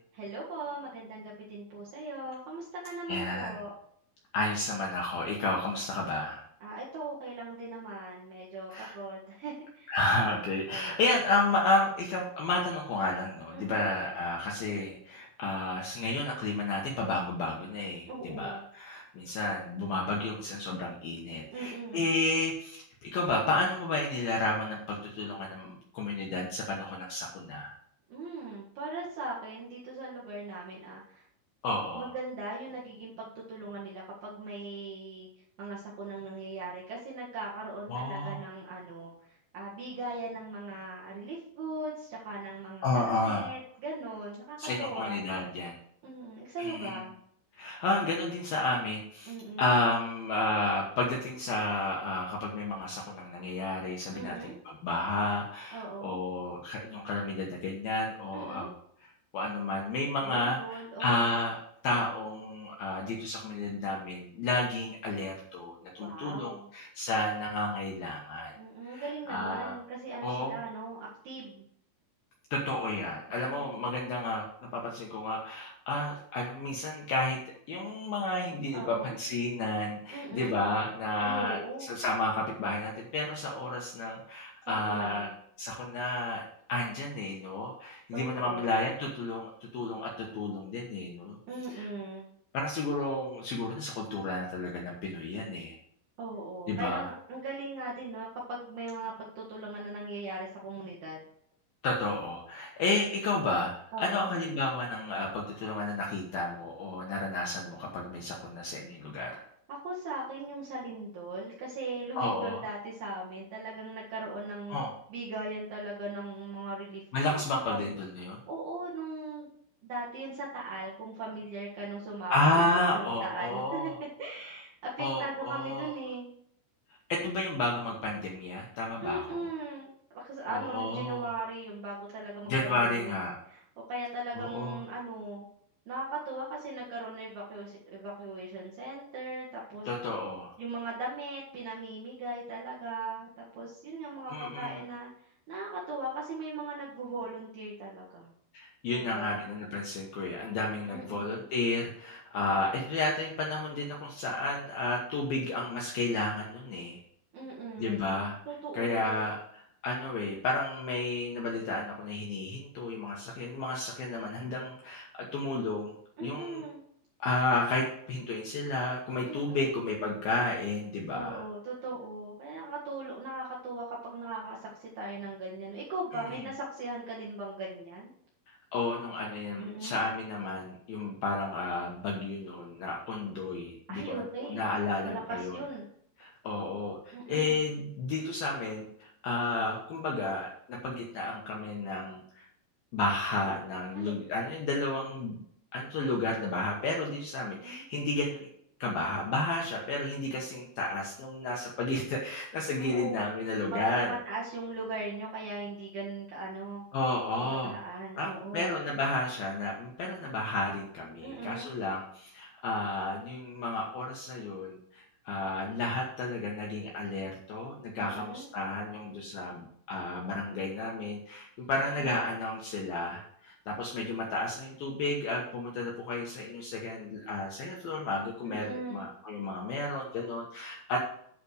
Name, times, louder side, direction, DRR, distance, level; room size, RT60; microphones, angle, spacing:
voice 1, 0.1-3.7 6.6-9.9 10.7-11.0 13.5-13.8 18.1-18.6 21.5-22.0 28.1-31.3 31.9-35.3 35.6-45.2 46.0-47.1 49.3-49.7 54.1-54.6 55.7-56.2 58.3-58.7 60.2-61.4 66.0-66.7 68.6-71.6 73.5-73.8 78.7-79.2 80.1-80.6 81.2-81.9 84.9-85.3 88.1-88.7 91.5-92.3 96.2-101.2 103.9-104.3 109.7-114.8 115.1-117.0 117.7-117.9 118.5-119.5 119.8-123.9 124.2-126.3 129.0-133.1 133.5-135.5 135.9-139.9 140.6-145.1 145.5-148.3 148.9-149.5 150.9-151.4 157.3-158.2 158.5-159.2 166.2-166.8 169.3-169.8 171.1-178.1 179.6-180.0 183.9-184.6 185.0-185.9 186.2-186.3 187.1-187.6 193.9-194.2 197.6-197.9 202.7-203.1 203.7-206.8 207.4-208.7 211.2-211.7 218.0-218.5 221.8-222.2 228.5-229.1, right 2 dB, 60° right, -5 dB, 3.1 m, -39 dB
voice 2, 3.1-3.6 4.3-6.4 8.7-9.0 9.9-27.7 31.6-32.1 37.9-38.4 42.8-43.5 44.6-45.8 46.6-47.0 47.6-58.7 59.0-68.5 68.8-69.8 70.2-70.6 72.5-77.4 77.7-85.3 85.6-86.4 86.7-91.4 91.7-91.9 92.5-95.8 96.7-97.0 101.8-109.5 112.1-112.7 114.7-114.9 117.1-118.4 122.3-124.0 125.0-125.9 127.1-129.4 130.5-131.2 132.5-133.3 134.4-134.8 139.9-140.6 144.3-144.8 148.5-157.0 157.8-158.4 158.7-166.6 167.2-171.4 176.1-176.4 178.5-185.6 186.2-192.5 192.9-195.4 195.7-198.5 198.8-204.2 206.9-207.8 208.2-231.0, left 2 dB, 70° left, -1 dB, 2.3 m, -32 dB
11.0 x 4.2 x 6.4 m, 0.68 s
omnidirectional pair, 5.7 m